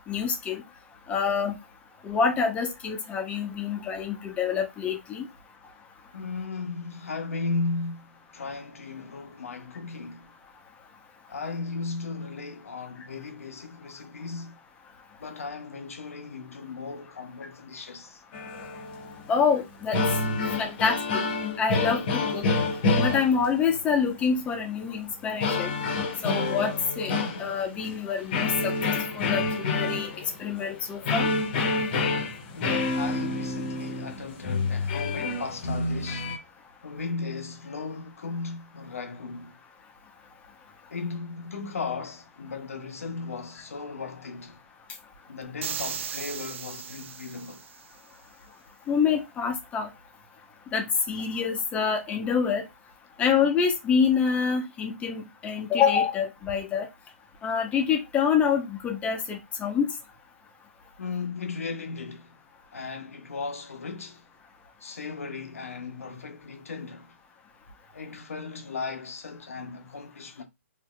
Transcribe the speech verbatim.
new skill. Uh, what other skills have you been trying to develop lately? Mm, I've been trying to improve my cooking. I used to rely on very basic recipes, but I am venturing into more complex dishes. Oh, that's fantastic. I love to cook, but I'm always uh, looking for a new inspiration. So, what's it, uh, been your most successful uh, culinary experiment so far? Well, I recently attempted a homemade pasta dish with a slow cooked ragu. It took hours, but the result was so worth it. The depth of flavor was incredible. Homemade pasta. That serious uh, endeavor. I always been uh, intim- intimidated by that. Uh, did it turn out good as it sounds? Mm, it really did. And it was rich, savory, and perfectly tender. It felt like such an accomplishment.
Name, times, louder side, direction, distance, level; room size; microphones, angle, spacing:
voice 1, 0.1-0.6 1.1-1.6 2.0-5.3 19.3-20.0 20.6-21.3 21.6-22.5 23.0-25.7 26.2-27.1 27.4-30.1 30.4-31.3 48.9-49.9 50.7-52.7 53.2-56.9 57.4-59.9, left 6 dB, 15° left, 0.8 m, -26 dB
voice 2, 6.1-10.3 11.3-14.6 15.2-18.2 32.5-36.4 36.8-39.6 40.9-44.6 45.3-47.6 61.0-62.4 62.7-64.2 64.8-67.2 67.9-70.4, left 4 dB, 70° left, 0.8 m, -36 dB
sound 1, 18.3-19.5 19.7-23.8 25.4-27.9 28.3-36.4, left 3 dB, 40° left, 0.9 m, -28 dB
sound 2, 45.6-47.9, right 7 dB, 55° right, 0.4 m, -36 dB
4.2 x 2.7 x 2.3 m
figure-of-eight pair, 130°, 8 cm